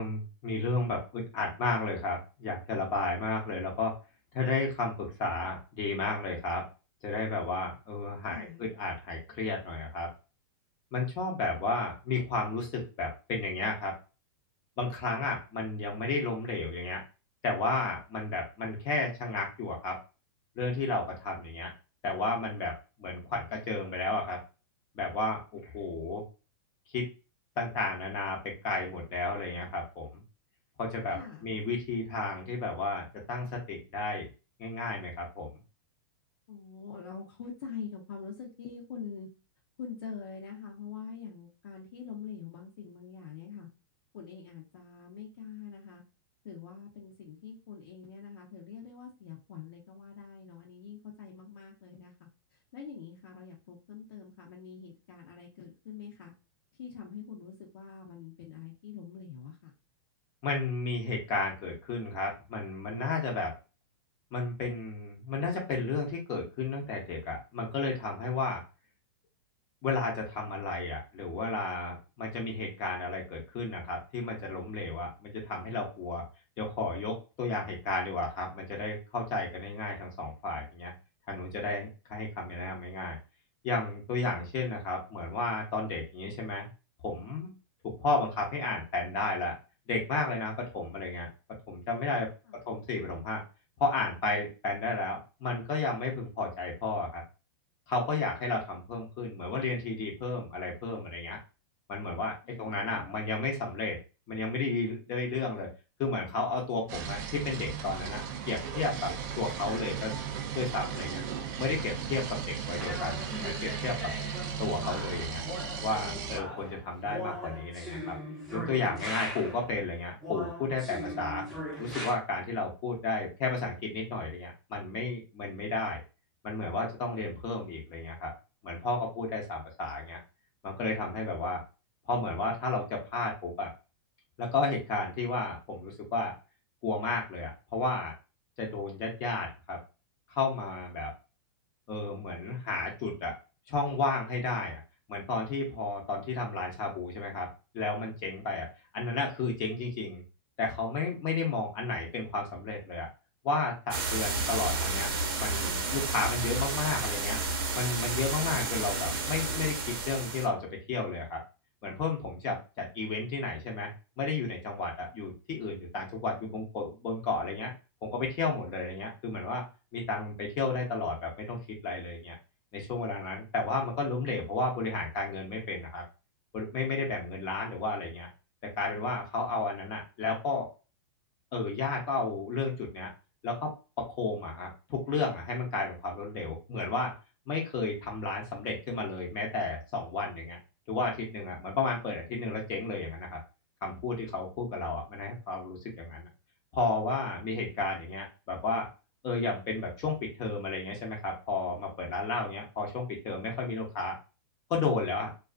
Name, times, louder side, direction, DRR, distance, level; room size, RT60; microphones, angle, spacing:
voice 1, 0.0-3.9 4.3-6.7 7.0-10.1 10.9-14.0 14.8-17.0 17.4-20.0 20.6-21.7 22.0-24.4 24.9-26.2 26.9-27.1 27.6-30.2 30.8-34.3 34.6-35.5 60.4-63.5 64.3-68.6 69.8-76.2 76.6-80.9 81.3-83.2 83.6-86.7 87.0-87.5 87.8-89.5 89.9-91.3 91.7-93.4 93.8-97.2 97.9-101.4 101.9-104.0 104.3-105.7 106.0-110.1 110.5-111.2 111.6-114.1 114.6-115.4 115.8-118.2 118.5-121.5 121.8-126.0 126.4-128.3 128.6-130.2 130.6-131.6 132.1-133.7 134.4-136.3 136.8-138.1 138.6-139.8 140.3-141.1 141.9-143.4 143.7-144.8 145.1-147.5 147.7-148.7 148.9-150.2 150.6-153.1 153.4-155.1 155.4-157.4 157.7-161.4 161.8-163.9 164.2-167.7 168.0-169.6 169.9-172.3 172.7-176.0 176.5-178.3 178.6-180.7 181.5-183.1 183.4-187.1 187.5-190.6 190.9-193.4 193.8-196.3 196.7-198.9 199.2-204.2 204.7-205.3, left 3 dB, 30° left, 1 dB, 0.7 m, -32 dB
voice 2, 8.3-8.7 31.1-31.6 36.5-39.3 39.8-43.7 44.1-46.0 46.4-52.3 52.7-56.3 56.8-59.7 92.5-92.7 102.4-103.3, left 6 dB, 70° left, -1 dB, 0.7 m, -44 dB
sound 1, 106.9-116.4, right 7 dB, 50° right, 0.4 m, -36 dB
sound 2, 112.7-119.7 120.2-122.1, left 1 dB, ahead, 0.7 m, -40 dB
sound 3, 153.9-160.5, right 3 dB, 70° right, 0.8 m, -31 dB
2.4 x 2.3 x 2.3 m, 0.31 s
supercardioid pair, 155°, 13 cm